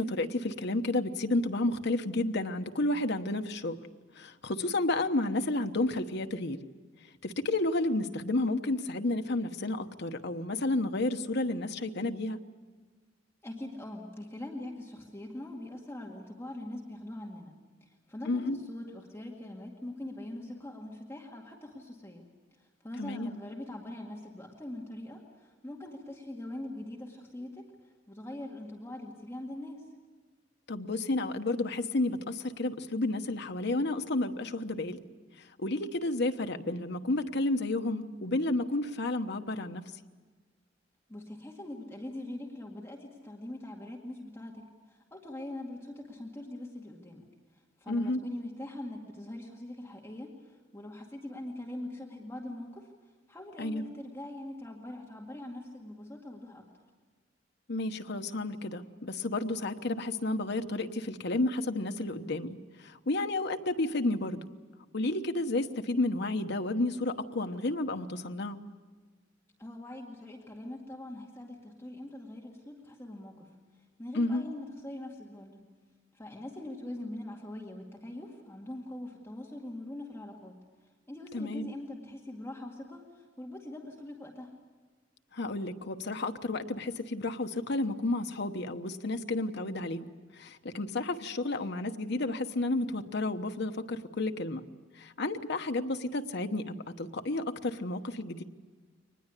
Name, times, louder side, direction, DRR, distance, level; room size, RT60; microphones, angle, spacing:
voice 1, 0.0-3.8 4.2-6.6 7.2-12.4 18.3-18.6 23.0-23.3 30.7-35.0 35.6-39.8 47.9-48.2 53.6-53.8 57.7-62.6 62.8-64.4 64.9-68.6 74.1-74.4 81.3-81.7 85.3-90.0 90.4-94.6 95.0-98.4, left 2 dB, 60° left, 7 dB, 1.1 m, -31 dB
voice 2, 13.4-17.5 17.8-22.3 22.6-29.8 41.1-47.3 47.8-52.9 53.3-56.7 69.6-75.6 76.1-80.6 81.1-84.6, left 1 dB, 15° left, -1 dB, 2.1 m, -42 dB
24.0 x 20.0 x 8.3 m, 1.4 s
head